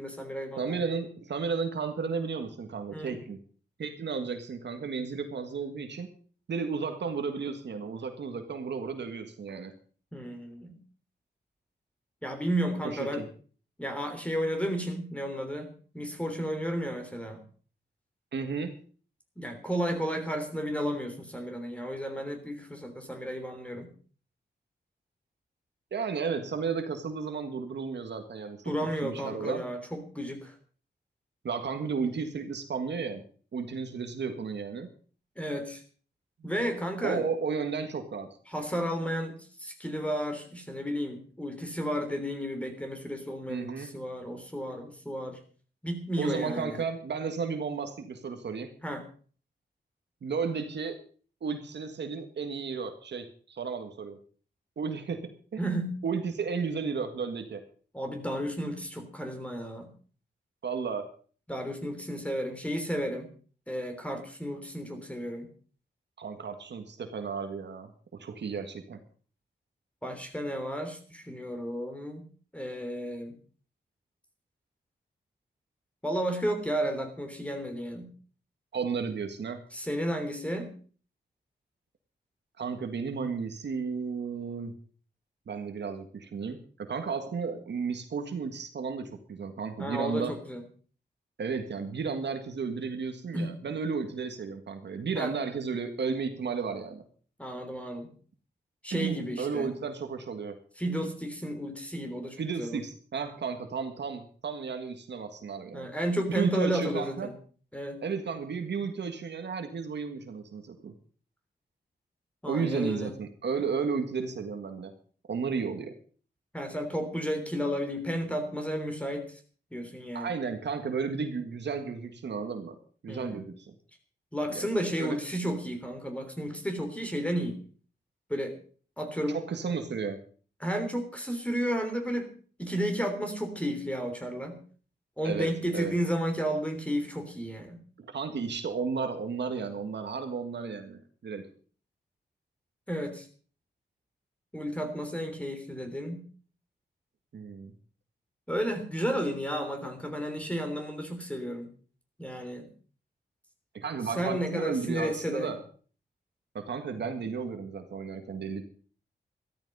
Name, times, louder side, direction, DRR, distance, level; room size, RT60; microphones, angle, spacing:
voice 1, 0.0-0.8 2.9-3.2 10.1-10.8 12.2-13.2 13.8-17.4 19.4-23.9 28.6-30.5 35.4-35.8 36.4-37.2 38.5-45.4 45.8-46.8 48.8-49.0 55.6-56.0 57.9-59.9 61.5-63.3 63.7-65.5 70.0-72.2 72.5-73.3 76.0-78.1 79.7-80.7 89.8-90.6 93.3-93.5 95.1-95.3 97.4-98.1 98.8-99.7 100.8-102.8 105.7-107.3 107.7-108.0 112.4-113.1 116.5-119.4 119.7-120.3 123.1-123.4 124.3-127.5 128.3-128.5 129.0-129.4 130.6-132.3 132.6-134.6 135.2-137.8 142.9-143.3 144.5-146.2 148.5-151.7 152.2-152.7 154.1-155.5, equal, 5° left, 5 dB, 3.3 m, -32 dB
voice 2, 0.6-3.4 3.8-6.1 6.5-9.7 12.8-13.2 18.3-18.7 25.9-28.7 29.0-29.6 31.4-33.2 33.5-34.9 36.4-36.5 37.0-38.4 43.5-43.9 46.2-48.7 50.2-51.0 51.4-54.2 54.8-55.6 56.0-57.6 60.6-61.1 66.2-69.0 78.7-79.6 82.6-84.7 85.5-90.3 91.4-97.0 98.9-100.6 102.4-105.9 106.3-107.3 108.0-110.9 112.4-114.9 115.3-115.9 120.1-122.7 123.0-123.7 124.5-124.7 125.0-125.2 129.3-130.2 135.2-135.9 138.1-141.5 147.3-147.7 153.7-155.6 156.5-158.6, right 5 dB, 75° right, 6 dB, 1.8 m, -33 dB
14.0 x 13.0 x 5.5 m, 0.43 s
wide cardioid pair, 110°, 18 cm